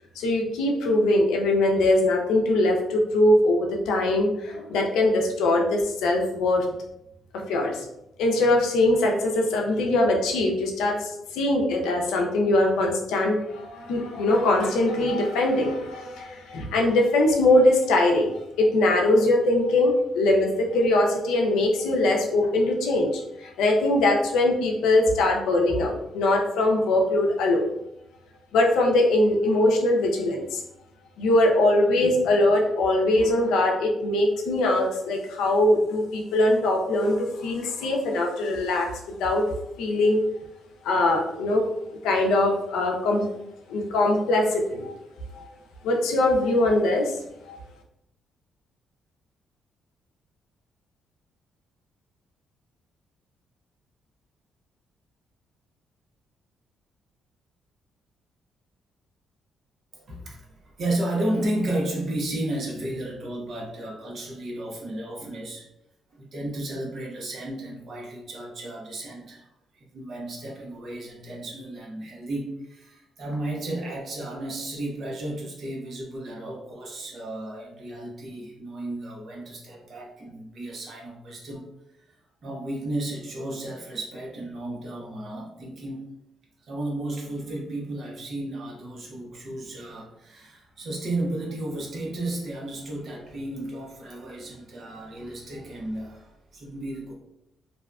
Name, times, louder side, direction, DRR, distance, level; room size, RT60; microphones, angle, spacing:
voice 1, 0.2-6.7 7.3-7.9 8.2-27.7 28.5-30.6 31.2-39.5 39.8-40.2 40.8-41.7 42.0-43.3 43.7-44.9 45.3-45.5 45.8-47.2 47.5-47.6, left 1 dB, 90° left, 1 dB, 0.5 m, -22 dB
voice 2, 59.9-65.7 66.1-69.5 69.7-81.7 82.1-82.2 82.4-86.1 86.6-97.1, right 1 dB, 55° right, -2 dB, 0.8 m, -33 dB
2.7 x 2.2 x 2.3 m, 0.84 s
cardioid pair, 90°, 0 cm